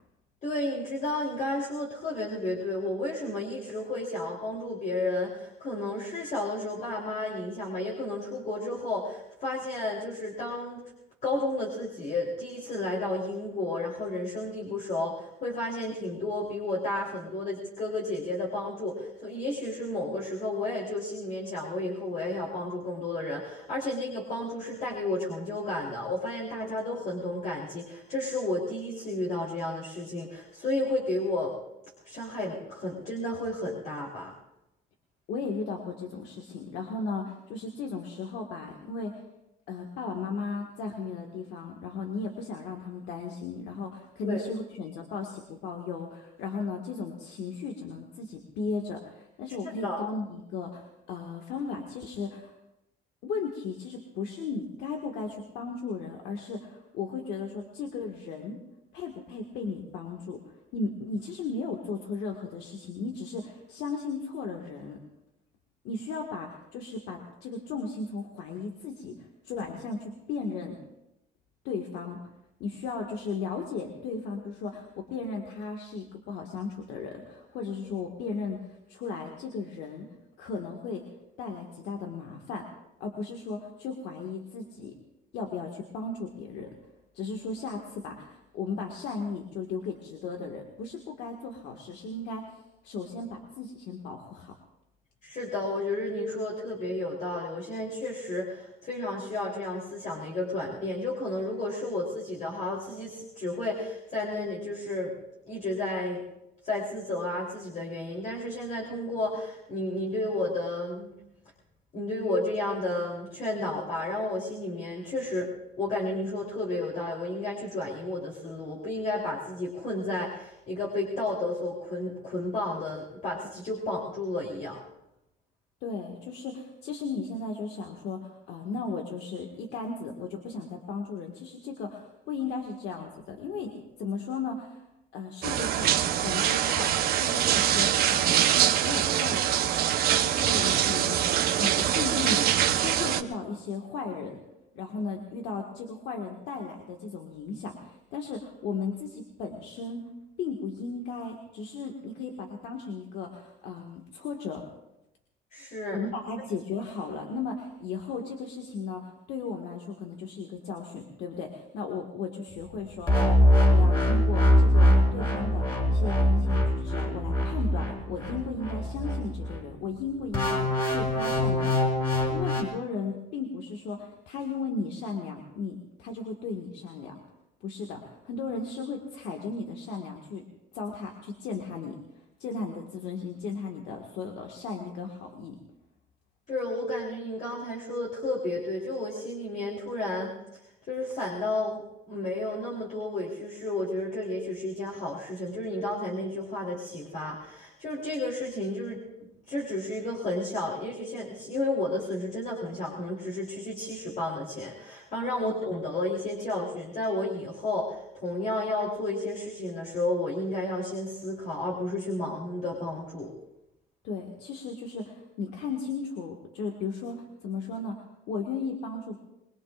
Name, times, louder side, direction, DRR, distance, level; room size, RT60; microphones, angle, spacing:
voice 1, 0.4-10.8 11.2-31.5 32.1-34.3 44.2-44.4 49.8-50.0 95.2-105.1 105.5-106.2 106.6-111.1 111.9-115.5 115.8-124.8 155.5-156.0 186.5-190.3 190.9-213.3, left 2 dB, 50° left, -4 dB, 3.6 m, -32 dB
voice 2, 35.3-39.2 39.7-52.5 53.2-58.6 58.9-60.4 60.7-65.0 65.8-69.1 69.4-70.8 71.7-72.2 72.6-80.1 80.4-81.0 81.4-82.7 83.0-85.0 85.3-86.7 87.1-94.5 125.8-134.8 135.1-139.6 140.1-142.5 142.8-144.4 144.7-150.1 150.4-154.6 155.9-171.8 172.3-177.2 177.6-180.5 180.7-182.0 182.4-185.6 205.4-205.5 214.0-219.2, left 4 dB, 85° left, 2 dB, 1.9 m, -36 dB
sound 1, 135.4-143.2, right 11 dB, 65° right, 1.0 m, -24 dB
sound 2, 163.1-169.6 170.3-172.6, left 1 dB, 30° left, 6.0 m, -23 dB
23.5 x 21.5 x 2.5 m, 0.89 s
cardioid pair, 110°, 17 cm